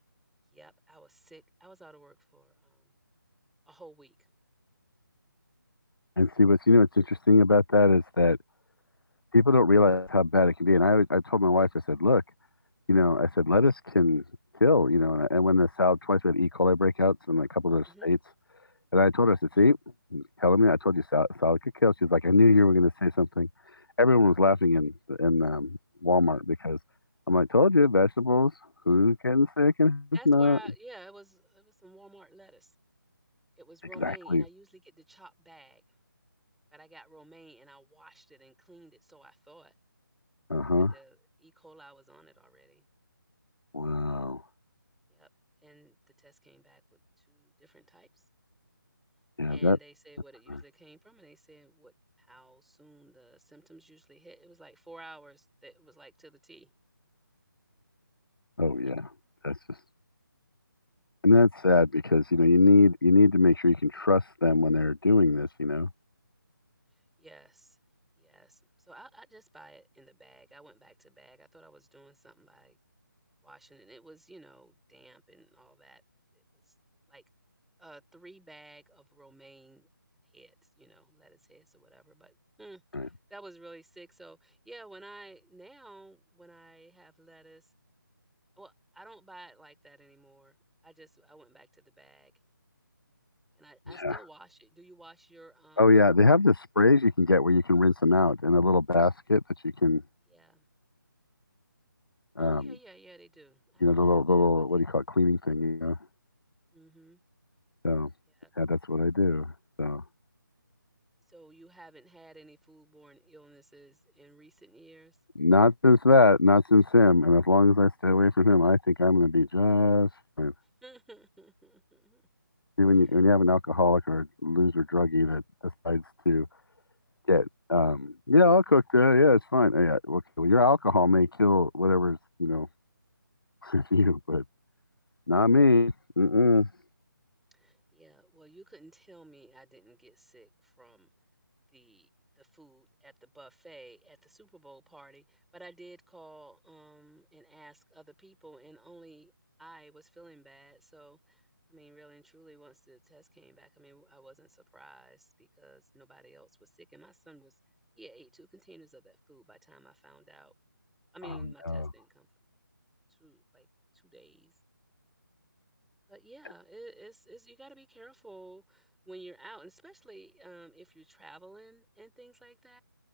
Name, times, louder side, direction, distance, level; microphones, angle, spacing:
voice 1, 0.5-2.9 3.7-4.3 17.8-18.1 30.1-32.7 33.6-35.8 36.7-39.7 40.9-42.8 45.1-45.3 45.6-48.2 49.5-56.7 58.8-58.9 66.9-67.8 68.2-72.8 73.4-76.0 77.1-77.2 77.8-79.9 80.3-87.7 88.6-90.6 90.8-92.3 93.5-96.1 100.3-100.7 102.4-104.8 106.7-107.2 108.3-108.5 111.3-115.2 120.8-122.2 137.5-141.1 141.7-142.1 142.4-149.3 149.6-157.5 158.0-160.5 161.1-162.3 163.1-163.7 163.9-164.5 166.1-172.8, right 2 dB, ahead, 4.5 m, -54 dB
voice 2, 6.2-8.4 9.3-12.2 12.9-14.2 14.6-18.2 18.9-19.8 20.1-26.8 27.3-28.6 28.9-30.6 34.0-34.4 40.5-40.9 43.7-44.4 49.4-49.8 50.5-50.6 58.6-59.1 59.4-59.8 61.2-65.9 82.9-83.1 93.9-94.2 95.8-100.0 102.4-102.7 103.8-106.0 107.8-108.1 108.6-109.5 109.8-110.0 115.4-120.1 120.4-120.5 122.8-125.4 125.8-126.5 127.3-132.7 133.6-134.4 135.3-136.7 161.7-161.8, left 3 dB, 80° left, 0.9 m, -22 dB
figure-of-eight pair, 155°, 12 cm